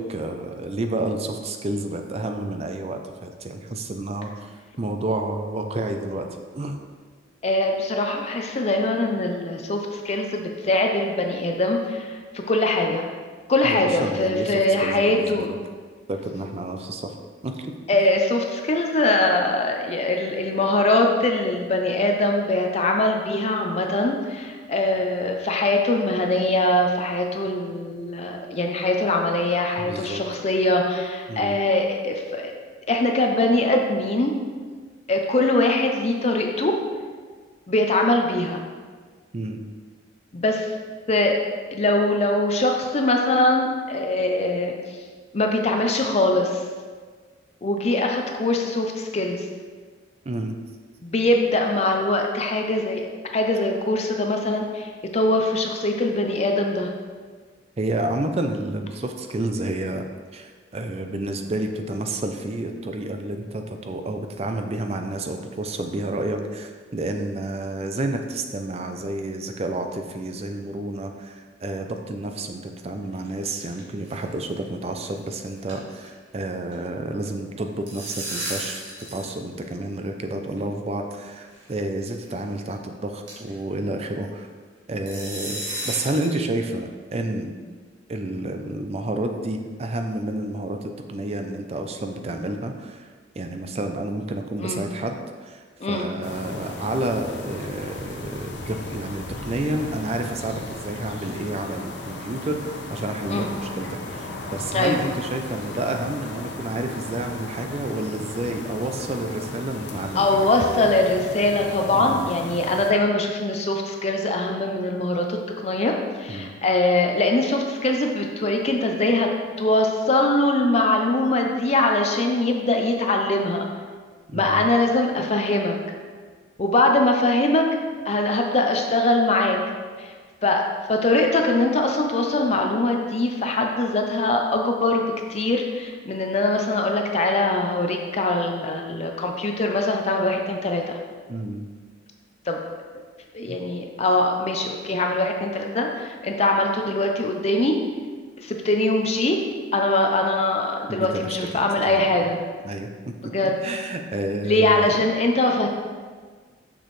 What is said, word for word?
آه، ليه بقى السوفت سكيلز بقت أهم من أي وقت فات؟ يعني حاسس إنها موضوع واقعي دلوقتي. آه، بصراحة بحس دايما ان السوفت سكيلز بتساعد البني آدم في كل حاجة، كل يا باشا، حاجة في يعني إيه سوفت في سكيلز بالنسبة حياته. لك؟ متأكد إن إحنا على نفس الصفحة؟ سوفت سكيلز المهارات اللي البني آدم بيتعامل بيها عامة، آه، في حياته المهنية، في حياته ال- يعني حياته العملية، حياته بالظبط. الشخصية. مم. آه، ف- احنا كبني آدمين، آه، كل واحد ليه طريقته بيتعامل بيها. مم. بس لو لو شخص مثلا آه، ما بيتعاملش خالص وجي اخد كورس سوفت سكيلز، مم. بيبدأ مع الوقت حاجة زي حاجة زي الكورس ده مثلا يطور في شخصية البني آدم ده. هي عامة السوفت سكيلز هي آه، بالنسبة لي بتتمثل في الطريقة اللي انت تتو أو بتتعامل بيها مع الناس أو بتوصل بيها رأيك. لأن آه، زي إنك تستمع، زي الذكاء العاطفي، زي المرونة، آه، ضبط النفس وانت بتتعامل مع ناس. يعني ممكن يبقى حد قصادك متعصب، بس انت آه، لازم تضبط نفسك، مينفعش تتعصب انت كمان، غير كده هتولعوا في بعض. آه، ازاي تتعامل تحت الضغط والى اخره. آه، بس هل انت شايفة ان ال- المهارات دي اهم من المهارات التقنية ان انت اصلا بتعملها؟ يعني مثلا انا ممكن اكون بساعد امم حد، امم فعلى آه، تق- يعني تقنيا انا عارف اساعدك ازاي هعمل ايه على الكمبيوتر عشان احل لك امم مشكلتك. بس هل ايوه. انت شايفة ان ده اهم، ان انا اكون عارف ازاي اعمل الحاجة، ولا ازاي اوصل الرسالة للمعلم؟ اوصل الرسالة طبعا، يعني انا دايما بشوف ان السوفت سكيلز اهم من المهارات التقنية. مم. آه لان السوفت سكيلز بتوريك انت ازاي هتوصل له المعلومة دي علشان يبدأ يتعلمها. ما انا مم. لازم افهمك، وبعد ما افهمك ه- هبدأ اشتغل معاك. ف... فطريقتك ان انت اصلا توصل المعلومة دي في حد ذاتها اكبر بكتير من ان انا مثلا اقولك تعالى هوريك على ال- الكمبيوتر مثلا هتعمل واحد اتنين تلاتة. مم. طب يعني اه ماشي اوكي هعمل واحد اتنين تلاتة، انت عملته دلوقتي قدامي، سبتني ومشيت، انا انا جيت دلوقتي انا مش عارفة اعمل اشتكيت. اي حاجة. ايوه. بجد. ليه؟ علشان آه، انت ما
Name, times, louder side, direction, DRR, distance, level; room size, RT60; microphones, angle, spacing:
voice 1, 0.0-6.8 13.6-15.6 16.1-17.1 17.4-17.7 29.8-30.2 31.3-31.6 39.3-39.6 50.2-50.6 57.8-60.0 60.3-78.8 79.1-84.5 84.9-87.6 88.1-93.1 93.3-110.5 111.9-112.3 116.3-116.5 124.3-124.6 125.2-125.3 141.3-141.7 143.5-143.6 150.9-152.3 152.6-153.3 153.6-155.0, right 1 dB, 35° right, 5 dB, 0.5 m, -30 dB
voice 2, 7.4-12.2 12.5-13.1 13.5-15.5 17.9-32.5 32.9-34.3 35.1-36.8 37.7-38.6 40.3-40.7 41.1-41.4 41.7-44.7 45.3-46.6 47.6-49.4 51.0-53.1 53.3-56.9 94.6-94.8 95.8-96.1 103.3-103.5 104.7-105.0 110.1-119.3 119.6-123.7 124.3-125.8 126.6-127.7 128.1-129.6 130.0-130.1 130.4-141.0 142.5-142.6 143.3-147.8 148.4-149.4 149.7-152.4 153.3-153.5 154.4-155.7, left 2 dB, 35° left, 3 dB, 0.5 m, -22 dB
sound 1, 73.0-73.8 74.0-74.2 74.5-74.6 75.0-75.2 75.4-76.3 76.5-76.8 77.6-79.3 79.6-79.7 80.6-80.7 81.5-81.7 82.2-82.3 82.7-82.8 83.3-83.6 85.1-86.3, right 1 dB, 75° right, 2.0 m, -33 dB
sound 2, 96.2-112.9, left 2 dB, 70° left, 0.8 m, -36 dB
6.5 x 6.1 x 3.2 m, 1.5 s
head